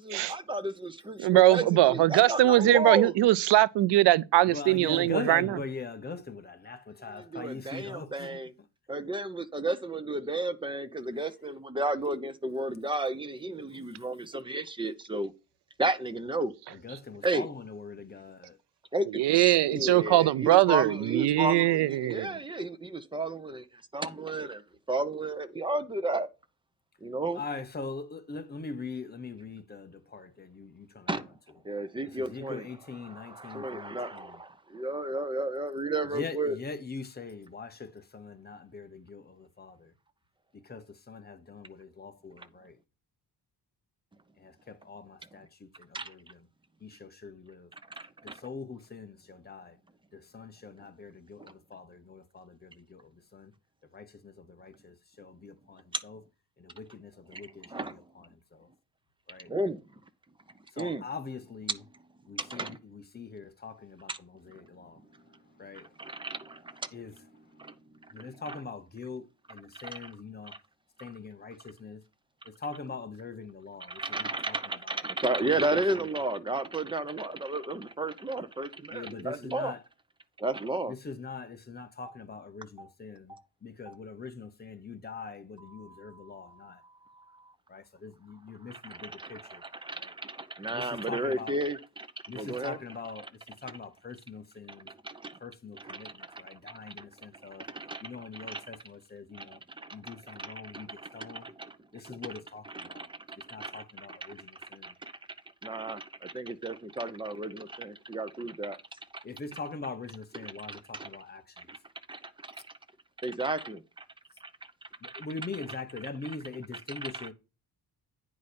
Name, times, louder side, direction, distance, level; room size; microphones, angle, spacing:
voice 1, 0.0-3.1 7.1-8.5 8.9-15.3 15.8-16.5 17.2-17.5 18.9-23.6 23.9-24.6 24.9-26.3 27.0-27.4 31.1-31.3 31.6-32.7 33.0-36.6 42.4-42.5 45.9-46.1 48.0-48.4 55.9-56.0 57.3-58.0 59.5-59.8 60.8-61.0 62.4-62.8 64.1-64.2 64.5-64.6 66.0-66.9 67.6-67.7 68.2-68.3 69.7-70.1 73.9-79.7 80.4-80.9 82.8-82.9 83.3-83.4 83.9-84.0 85.6-86.6 87.1-87.4 88.7-92.1 92.3-92.8 94.9-95.4 95.7-96.5 97.0-97.1 97.6-98.7 99.3-101.8 102.0-102.2 102.6-104.3 104.6-105.1 105.6-108.8 109.1-109.2 110.4-111.1 111.7-111.8 112.1-112.6 113.2-114.0 114.4-114.5 115.0-115.2 117.0-117.3, right 2 dB, 10° right, 0.7 m, -33 dB
voice 2, 1.2-5.6 19.1-22.4, right 15 dB, 90° right, 0.5 m, -22 dB
voice 3, 4.5-8.4 11.2-11.3 16.7-18.6 27.3-31.1 32.0-34.4 36.1-39.9 40.5-42.8 44.4-46.4 46.8-47.7 48.2-49.8 50.1-53.5 53.9-56.2 56.6-57.8 58.1-58.2 58.5-58.7 59.3-59.5 60.7-61.8 62.3-65.0 65.6-65.9 66.9-67.1 68.1-70.5 71.0-72.0 72.5-74.6 74.8-75.0 75.5-76.1 78.9-79.8 80.9-83.3 83.6-86.8 87.7-89.6 89.9-90.1 90.7-91.6 92.3-94.9 95.4-97.6 98.0-99.6 99.9-101.5 101.9-103.1 103.5-104.9 109.2-111.4 115.0-117.3, left 4 dB, 25° left, 1.0 m, -42 dB
9.6 x 4.9 x 4.3 m
wide cardioid pair, 180°, 40 cm